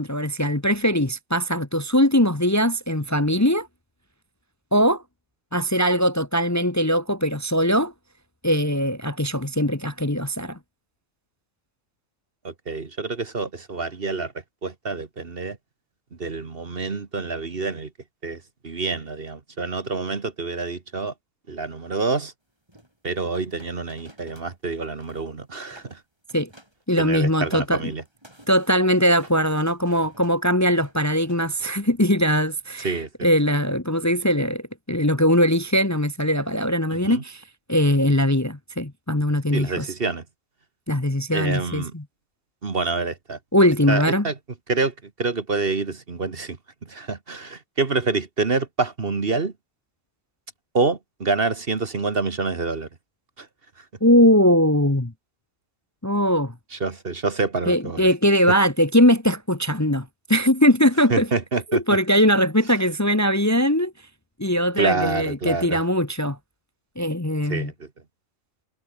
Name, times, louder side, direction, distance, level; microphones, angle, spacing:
voice 1, 0.0-3.7 4.7-5.0 5.5-7.9 8.4-10.6 26.3-26.5 26.9-27.9 28.5-39.9 40.9-42.0 43.5-44.3 54.0-55.1 56.0-56.5 57.7-61.3 61.7-63.9 64.4-66.4 67.0-67.7, equal, 15° left, 1.2 m, -21 dB
voice 2, 12.4-14.3 14.6-15.6 16.2-17.9 18.2-21.1 21.5-22.3 23.0-26.0 27.0-28.0 32.8-33.1 36.9-37.2 39.5-40.2 41.3-41.9 42.6-43.4 43.9-44.3 44.7-46.6 46.9-49.5 50.7-52.9 53.4-53.5 56.7-58.1 61.1-61.8 64.8-65.8 67.5-67.9, right 4 dB, 45° right, 1.8 m, -27 dB
sound 1, 22.7-24.5 24.8-25.3 25.6-26.0 26.3-26.8 27.2-31.9, right 1 dB, 20° right, 6.5 m, -51 dB
omnidirectional pair, 1.4 m